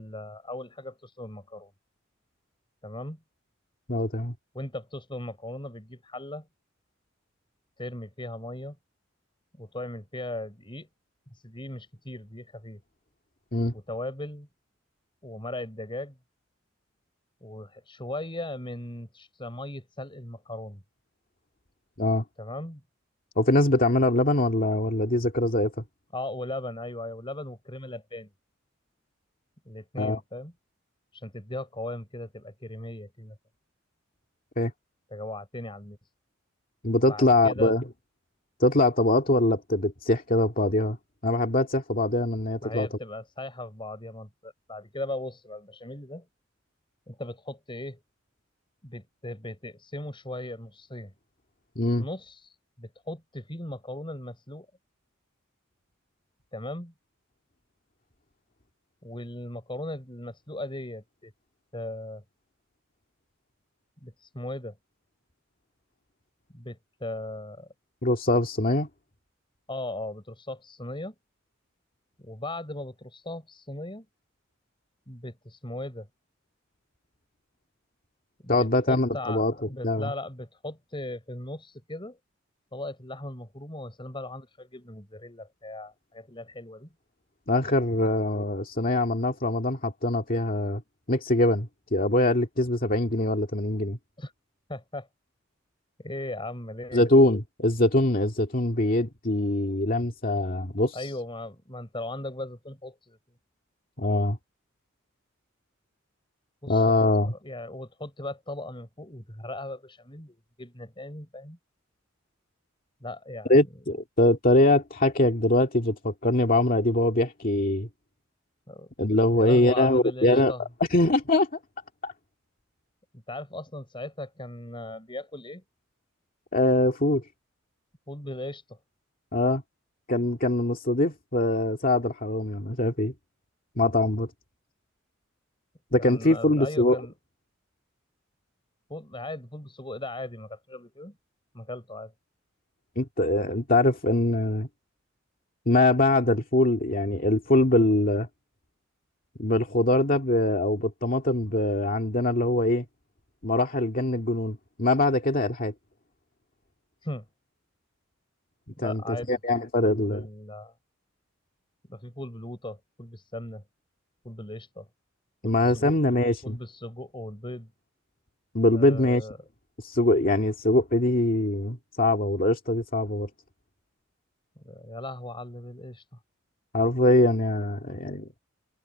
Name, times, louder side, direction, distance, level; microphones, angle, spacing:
voice 1, 0.0-1.7 2.8-3.2 4.5-6.5 7.8-8.8 9.6-10.9 11.3-12.8 13.7-14.5 15.2-16.2 17.4-20.8 22.4-22.8 26.1-28.3 29.6-30.5 31.1-33.4 35.1-36.0 37.0-37.7 42.6-46.2 47.1-48.0 48.8-51.1 52.0-54.7 56.5-56.9 59.0-61.3 61.7-62.2 64.0-64.7 66.5-67.7 69.7-71.1 72.2-74.0 75.1-76.1 78.4-82.2 82.7-86.9 88.0-88.1 94.2-94.3 94.7-95.1 96.0-97.0 100.9-103.2 106.6-111.6 113.0-113.5 118.7-118.9 119.3-120.6 123.1-125.6 128.1-128.8 136.0-137.1 138.9-141.1 141.5-142.1 157.0-157.2 158.8-160.7 161.9-163.6 164.2-164.9 165.4-165.9 166.4-167.7 168.7-169.4 174.6-176.2, left 1 dB, 25° left, 6.4 m, -38 dB
voice 2, 3.9-4.3 13.5-13.7 22.0-22.2 23.4-25.7 30.0-30.2 34.6-34.7 36.8-37.8 38.6-41.0 41.2-42.9 51.8-52.0 68.0-68.9 78.5-80.1 87.5-90.8 91.1-94.0 96.9-101.1 104.0-104.4 106.7-107.3 113.5-117.9 119.0-120.5 120.9-121.5 122.0-122.1 126.5-127.2 129.3-129.6 130.1-133.1 133.8-134.3 135.9-137.0 143.0-144.7 145.7-148.3 149.4-152.8 153.4-155.7 158.8-160.2 165.4-166.6 168.5-169.2 169.8-173.3 176.7-178.2, left 2 dB, 45° left, 2.1 m, -23 dB
head